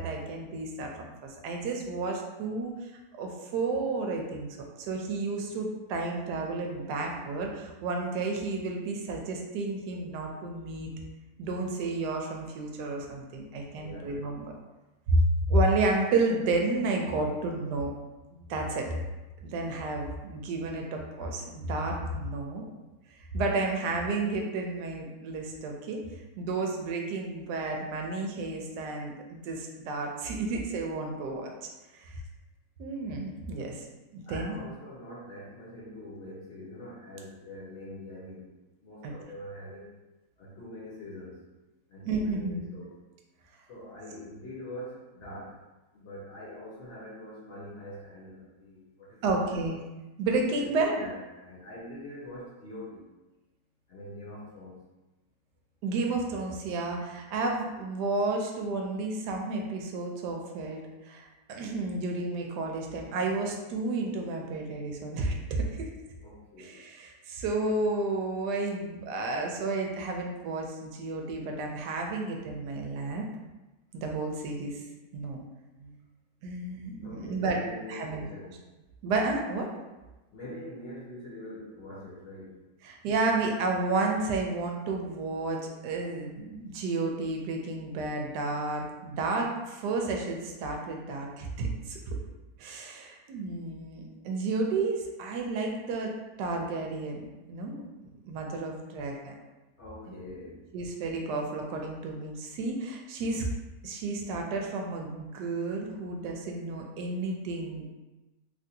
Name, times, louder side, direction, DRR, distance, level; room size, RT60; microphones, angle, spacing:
voice 1, 0.0-10.9 11.4-14.5 15.1-15.2 15.5-17.9 18.3-19.0 19.4-22.7 23.3-26.0 26.4-31.5 32.0-32.2 32.8-33.8 34.1-34.6 39.0-39.1 42.0-42.6 49.2-49.8 50.2-51.1 55.8-65.9 66.6-73.2 73.9-74.8 75.1-75.4 75.8-76.0 76.4-77.6 77.9-78.2 79.0-79.7 82.8-92.2 92.6-96.1 96.4-97.8 98.2-99.4 100.7-103.4 103.8-107.9, right 3 dB, 90° right, 1 dB, 1.2 m, -31 dB
voice 2, 13.8-14.3 34.2-38.5 38.8-39.9 40.4-41.4 41.9-42.9 43.7-45.6 45.9-49.7 50.6-53.1 53.9-54.8 66.2-66.8 77.0-78.5 80.3-82.6 99.8-100.7, left 1 dB, 55° left, -6 dB, 0.9 m, -44 dB
3.3 x 2.5 x 2.7 m, 1.1 s
omnidirectional pair, 1.7 m